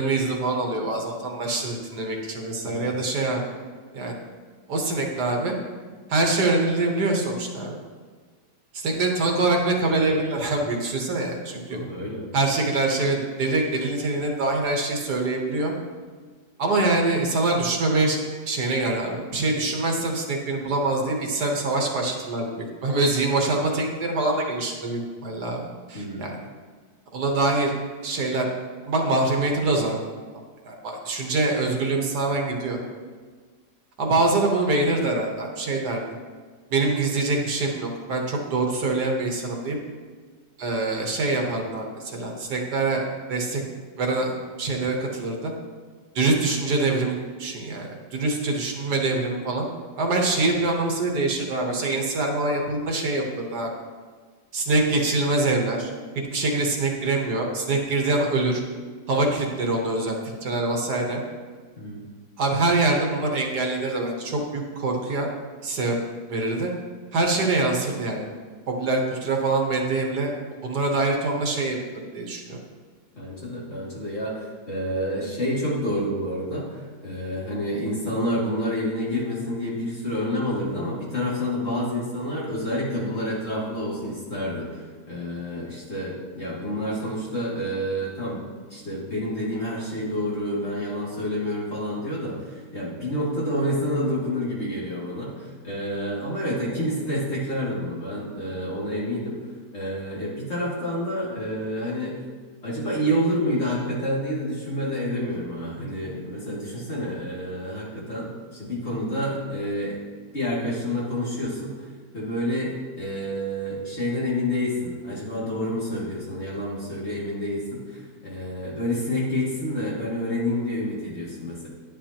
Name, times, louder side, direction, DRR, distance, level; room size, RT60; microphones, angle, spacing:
voice 1, 0.0-3.4 3.9-4.1 4.7-5.5 6.1-7.8 8.7-11.8 12.3-15.7 16.6-18.2 18.5-26.4 27.1-27.7 28.0-28.5 28.9-30.0 30.6-32.8 34.0-36.0 36.7-39.8 40.6-43.6 44.0-45.5 46.1-49.7 50.0-53.7 54.5-55.9 56.3-58.6 59.1-61.2 62.4-65.3 65.6-66.0 66.3-66.7 67.1-68.3 68.7-70.3 70.6-72.6, right 2 dB, 70° right, 1 dB, 1.7 m, -24 dB
voice 2, 11.7-12.3 25.9-26.3 34.1-34.2 61.7-62.0 73.1-88.4 88.7-99.4 99.7-102.2 102.6-110.0 110.3-111.7 112.1-121.7, equal, 40° left, -7 dB, 2.6 m, -28 dB
10.5 x 10.5 x 2.9 m, 1.5 s
omnidirectional pair, 1.8 m